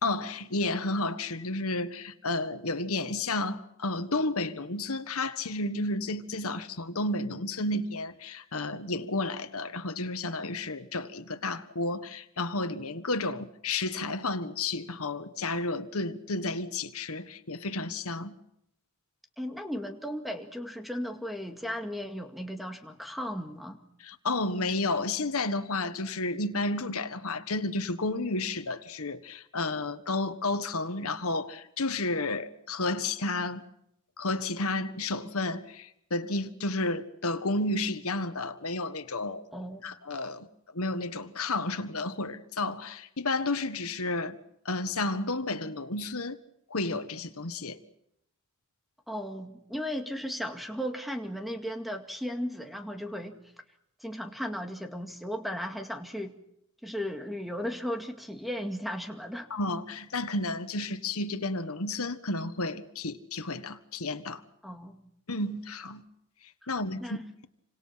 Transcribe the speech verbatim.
哦，也很好吃，就是呃，有一点像呃东北农村，它其实就是最最早是从东北农村那边呃引过来的，然后就是相当于是整一个大锅，然后里面各种食材放进去，然后加热炖炖在一起吃，也非常香。哎，那你们东北就是真的会家里面有那个叫什么炕吗？哦，没有。现在的话，就是一般住宅的话，真的就是公寓式的，就是呃高高层，然后就是和其他和其他省份的地，就是的公寓是一样的，没有那种哦，呃没有那种炕什么的或者灶，一般都是只是呃像东北的农村会有这些东西。哦，因为就是小时候看你们那边的片子，然后就会经常看到这些东西。我本来还想去，就是旅游的时候去体验一下什么的。哦，那可能就是去这边的农村可能会体体会到、体验到。哦，嗯，好，那我们今那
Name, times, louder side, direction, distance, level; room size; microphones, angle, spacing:
voice 1, 0.0-18.4 24.0-33.6 34.2-39.4 39.8-40.5 40.7-44.4 44.6-46.4 46.7-47.8 59.5-64.4 65.3-66.0 66.7-67.2, left 2 dB, 85° left, 1.6 m, -31 dB
voice 2, 19.4-23.8 39.5-39.9 49.1-53.4 54.0-56.3 56.8-59.5 64.6-65.1 66.6-67.2, equal, ahead, 2.1 m, -36 dB
28.5 x 26.0 x 5.9 m
head